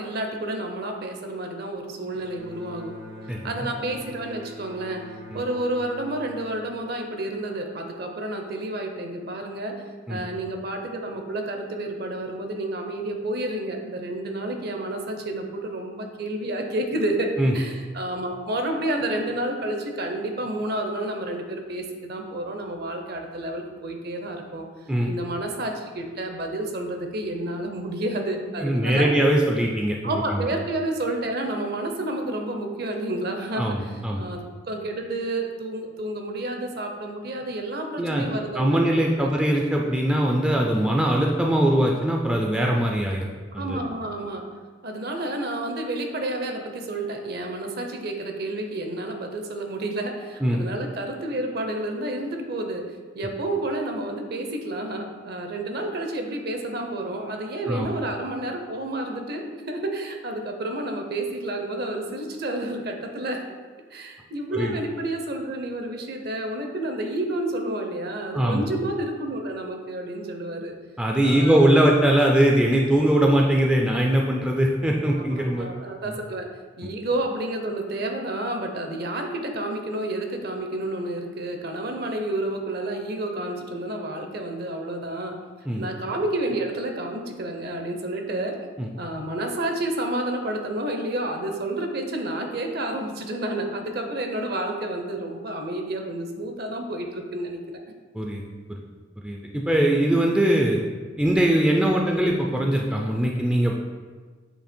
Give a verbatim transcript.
இல்லாட்டி கூட நம்மளா பேசுற மாதிரி தான் ஒரு சூழ்நிலை உருவாகும். அதை நான் பேசிடுவேன்னு வச்சுக்கோங்களேன். ஒரு ஒரு வருடமோ ரெண்டு வருடமோ தான் இப்படி இருந்தது. அதுக்கப்புறம் நான் தெளிவாயிட்டேன். இங்க பாருங்க, அஹ், நீங்க பாட்டுக்கு நமக்குள்ள கருத்து வேறுபாடு வரும்போது நீங்க அமைதியா போயிடுறீங்க. இந்த ரெண்டு நாளைக்கு என் மனசாட்சி என்னை போட்டு ரொம்ப கேள்வியா கேக்குது. ம். ஆமா, மறுபடியும் அந்த ரெண்டு நாள் கழிச்சு கண்டிப்பா மூணாவது நாள் நம்ம ரெண்டு பேரும் பேசிட்டு தான் போறோம். நம்ம வாழ்க்கை அடுத்த லெவலுக்கு போயிட்டே தான் இருக்கும். இந்த ம். மனசாட்சி கிட்ட பதில் சொல்றதுக்கு என்னால முடியாது. ம். அதனால நேரடியாவே சொல்லிட்டீங்க. ஆமா, ஓகேங்க. நேர்மையாவே சொல்லிட்டேன். ஏன்னா நம்ம மனசு நமக்கு ரொம்ப முக்கியம் இல்லைங்களா? ஆமா, ஆமா. அ தூக்கம் கெடுது, தூங்க தூங்க முடியாது, சாப்பிட முடியாது, எல்லா ஏன் பிரச்சனையும் வருது அந்த சமநிலை நேரத்துல. தவறி இருக்கு அப்படின்னா வந்து, அது மன அழுத்தமா உருவாச்சுன்னா, அப்புறம் அது வேற மாரி ஆயிரும். அந்த ஆமா, இது. ஆமா, ஆமா. அதனால நான் வந்து வெளிப்படையாவே அத பத்தி சொல்ட்டேன். என் மனசாட்சி கேட்கிற கேள்விக்கு என்னால பதில் சொல்ல முடியல. ம். அதனால கருத்து வேறுபாடுகள் இருந்தா இருந்துட்டு போகுது. எப்பவும் போல நம்ம வந்து பேசிக்கலாம். அ ரெண்டு நாள் கழிச்சு எப்படி பேச தான் போறோம். அது ஏன் வேணா ஆமா. ஒரு அரை மணி நேரம் கோவமா இருந்துட்டு, அதுக்கப்புறமா நம்ம பேசிக்கலாங்கும்போது அவர் சிரிச்சுட்டாரு ஒரு கட்டத்துல. "இவ்ளோ புரியுது. வெளிப்படையா சொல்ற நீ ஒரு விஷயத்த, உனக்குன்னு அந்த ஈகோன்னு சொல்லுவோம் இல்லையா? அது ஆமா. கொஞ்சமாவது இருக்கணும்ல நமக்கு" அப்படின்னு சொல்லுவாரு. அது ஆ. ஈகோ உள்ள வச்சாலும், அது இது என்னைய தூங்க விட மாட்டேங்குதே! நான் என்ன பண்றது? அப்படிங்கிற ஆமாமா. மாரி. அதான் சொல்லுவேன். ம். ஈகோ அப்படிங்கிறது ஒண்ணு தேவைதான். பட் அது யார்கிட்ட காமிக்கணும், எதுக்கு காமிக்கணும்னு ஒண்ணு இருக்கு. கணவன், மனைவி உறவுக்குள்ளலாம் ஈகோ காமிச்சுட்டு இருந்தோம்னா, வாழ்க்கை வந்து அவ்வளோதான். ம். நான் காமிக்க வேண்டிய இடத்துல காமிச்சுக்கிறேங்க அப்படின்னு சொல்லிட்டு, ம். அ மனசாட்சிய சமாதானப்படுத்தனோ இல்லையோ, அது சொல்ற பேச்ச நான் கேட்க ஆரம்பிச்சுட்டேன் நானு. அதுக்கப்புறம் என்னோட வாழ்க்கை வந்து ரொம்ப அமைதியா, கொஞ்சம் ஸ்மூத்தா தான் போயிட்டு இருக்குன்னு நெனைக்கிறேன். புரியுது, புரியுது, புரியுது. இப்ப இது வந்து இந்த எண்ண ஓட்டங்கள் இப்ப குறைஞ்சிருக்கா? முன்னைக்கு நீங்க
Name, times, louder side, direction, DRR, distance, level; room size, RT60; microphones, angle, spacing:
voice 1, 0.0-2.9 3.4-9.8 10.1-24.7 25.1-29.1 30.0-39.3 43.6-44.5 44.8-63.4 63.9-70.8 71.2-71.9 75.2-76.5 76.8-85.4 85.8-88.6 89.0-97.6, right 1 dB, 50° right, 4 dB, 0.7 m, -30 dB
Bowed string instrument, 2.1-7.6, left 1 dB, 90° right, 1.0 m, -43 dB
voice 2, 28.6-30.5 33.6-34.2 38.0-38.3 38.5-43.2 43.5-43.8 50.4-50.6 57.7-57.9 64.6-64.7 68.3-68.6 71.0-75.7 76.0-76.2 85.7-85.8 88.8-88.9 98.1-98.4 98.7-98.8 99.2-100.8 101.2-103.8, right 1 dB, 5° right, -1 dB, 0.4 m, -21 dB
7.9 x 2.9 x 4.4 m, 1.5 s
head